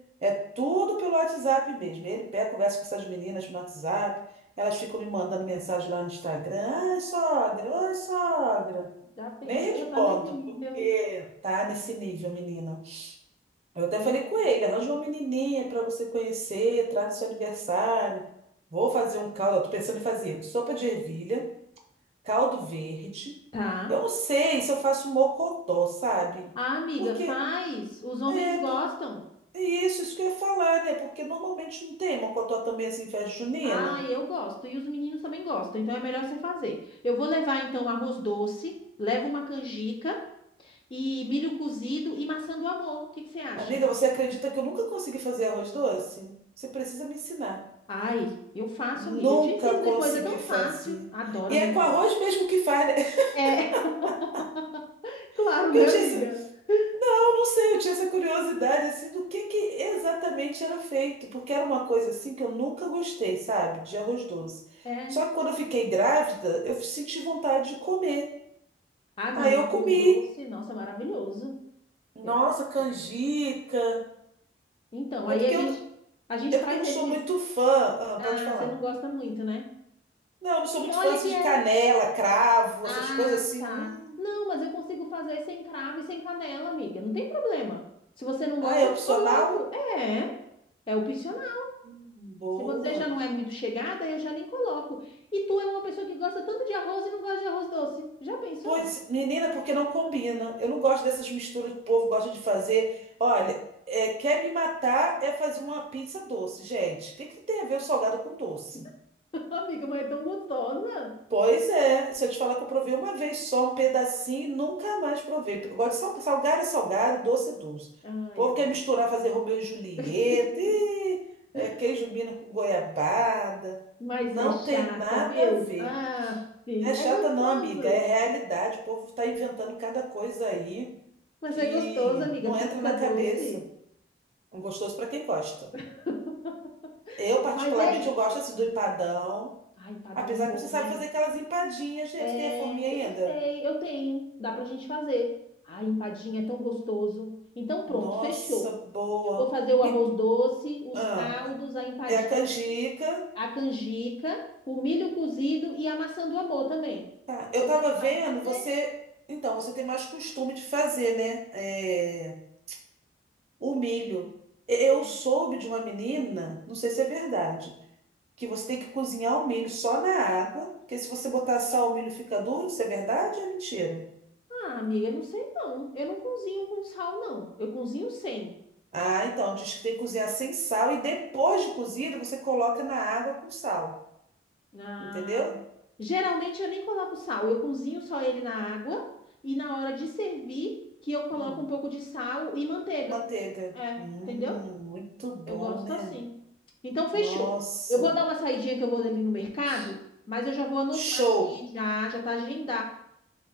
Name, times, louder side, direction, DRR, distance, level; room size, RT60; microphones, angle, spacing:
voice 1, 0.2-4.2 4.6-8.9 9.4-10.4 10.7-13.1 13.8-18.2 18.7-21.5 22.3-23.4 23.9-26.5 27.0-27.3 28.3-28.8 29.5-34.0 43.6-47.6 48.9-51.1 51.5-54.4 55.7-56.2 57.0-64.6 65.1-68.3 69.3-70.2 72.2-74.0 75.3-75.7 76.5-78.7 80.4-84.2 88.6-89.6 91.8-93.0 98.6-102.9 103.2-103.6 103.9-108.8 111.3-117.9 118.4-121.2 121.5-123.8 124.2-125.9 126.8-130.9 131.6-133.6 134.5-135.7 137.2-139.5 140.2-143.3 147.9-148.3 148.6-149.4 149.8-149.9 150.9-151.5 152.1-153.2 157.3-158.9 159.3-162.3 163.6-164.3 164.7-167.7 168.4-174.0 178.9-183.9 185.0-185.5 191.3-191.5 193.0-196.2 197.1-197.6 198.0-198.1 199.7-199.8 200.9-201.5, right 2 dB, 35° right, 2 dB, 0.4 m, -28 dB
voice 2, 9.2-10.8 14.0-14.1 23.5-23.9 26.6-29.2 33.6-36.8 37.0-38.7 39.0-40.2 40.6-43.8 47.9-51.9 53.3-56.4 56.7-56.9 64.8-65.2 69.2-71.5 72.2-72.6 74.9-75.7 76.3-77.2 78.2-79.7 80.8-81.6 82.8-87.8 88.2-90.3 90.9-91.7 92.6-95.0 95.3-98.9 109.3-111.1 118.0-118.7 120.0-120.4 121.5-121.8 124.0-128.0 131.4-133.6 135.7-136.6 136.8-137.2 137.5-138.1 139.8-141.0 142.2-145.3 145.7-147.3 147.6-148.7 149.4-152.2 153.4-157.1 157.6-157.7 158.0-158.1 158.4-158.6 174.5-178.5 184.7-185.6 186.0-189.0 189.4-190.8 191.0-193.2 193.7-194.0 194.3-194.6 195.5-196.3 196.8-197.5 197.9-200.0 200.3-201.2 201.5-202.8, left 1 dB, 30° left, 2 dB, 0.4 m, -30 dB
2.5 x 2.1 x 3.8 m, 0.75 s
head